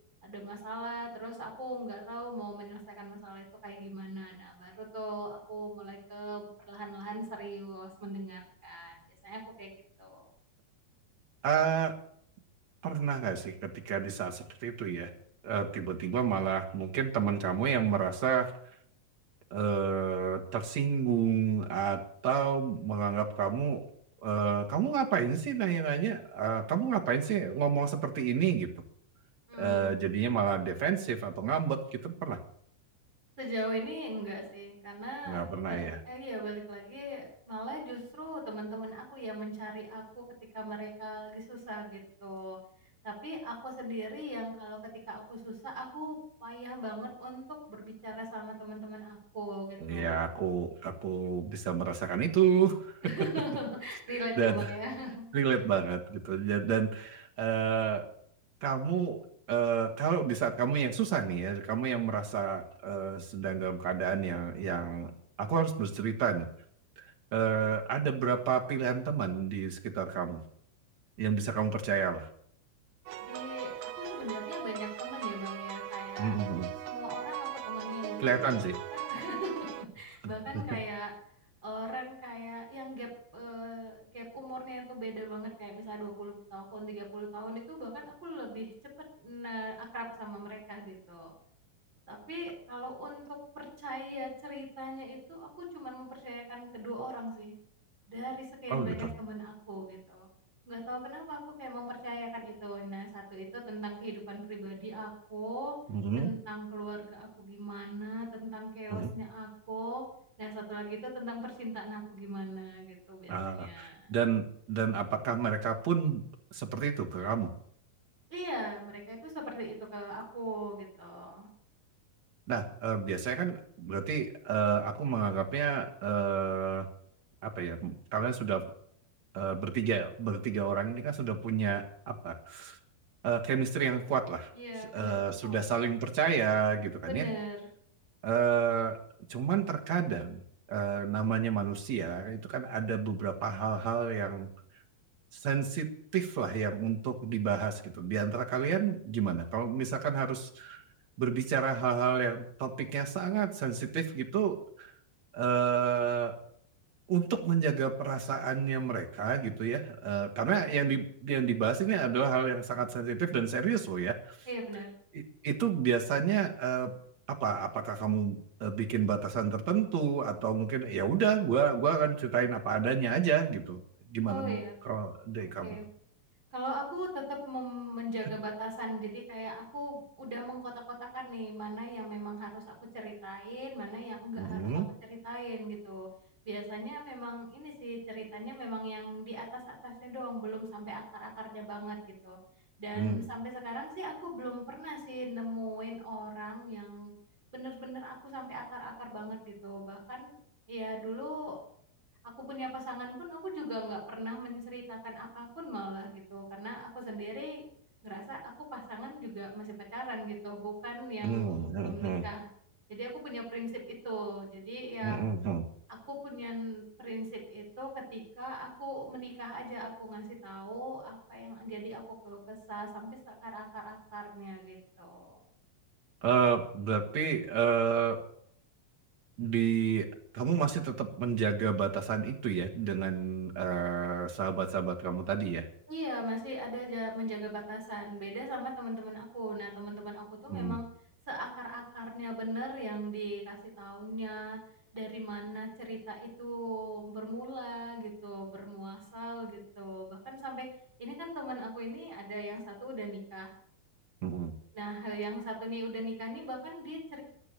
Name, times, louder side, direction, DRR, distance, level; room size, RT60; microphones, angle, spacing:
voice 1, 0.2-8.9 9.2-9.7 10.0-10.3 29.5-30.0 33.4-40.2 40.5-42.6 43.0-50.3 53.0-55.3 73.2-76.4 76.7-78.5 78.9-81.1 81.6-88.7 89.2-91.3 92.1-93.3 93.5-97.5 98.1-100.3 100.7-105.7 106.1-110.0 110.4-114.2 118.3-121.5 134.5-135.1 135.4-135.6 137.1-137.7 160.5-160.7 164.5-164.9 174.3-174.8 175.6-175.9 176.5-180.7 181.0-184.8 185.1-186.1 186.4-192.4 192.8-197.1 197.5-200.4 200.7-201.6 202.4-207.6 208.0-208.4 208.7-212.5 212.9-215.2 216.1-225.4 235.9-240.8 241.3-244.6 244.9-250.7 251.0-253.5 254.7-257.2, right 1 dB, 30° right, 0 dB, 4.6 m, -40 dB
voice 2, 11.4-11.9 12.8-15.1 15.4-18.5 19.5-23.8 24.2-28.7 29.6-32.4 35.3-36.0 49.8-53.0 54.4-54.7 55.3-58.1 58.6-59.2 59.5-65.1 65.4-66.4 67.0-67.1 67.3-70.4 71.2-72.3 76.2-76.7 78.2-78.7 80.5-80.6 98.7-99.1 105.9-106.3 108.9-109.1 113.3-116.2 116.5-117.5 122.5-126.9 127.4-128.7 129.3-132.8 133.2-134.5 134.9-137.3 138.2-139.0 139.3-140.4 140.7-144.5 145.4-145.9 146.1-150.8 151.2-154.9 155.3-156.3 157.1-164.4 165.4-166.9 167.3-173.8 174.1-174.6 174.9-175.8 184.4-184.9 192.9-193.3 211.2-212.2 215.0-215.6 226.2-228.2 229.4-230.1 230.3-235.6 240.5-240.8 254.2-254.5, right 7 dB, 55° right, 1 dB, 2.5 m, -30 dB
sound 1, 73.1-79.9, right 15 dB, 90° right, 1.8 m, -40 dB
14.5 x 11.5 x 6.5 m, 0.64 s
omnidirectional pair, 4.6 m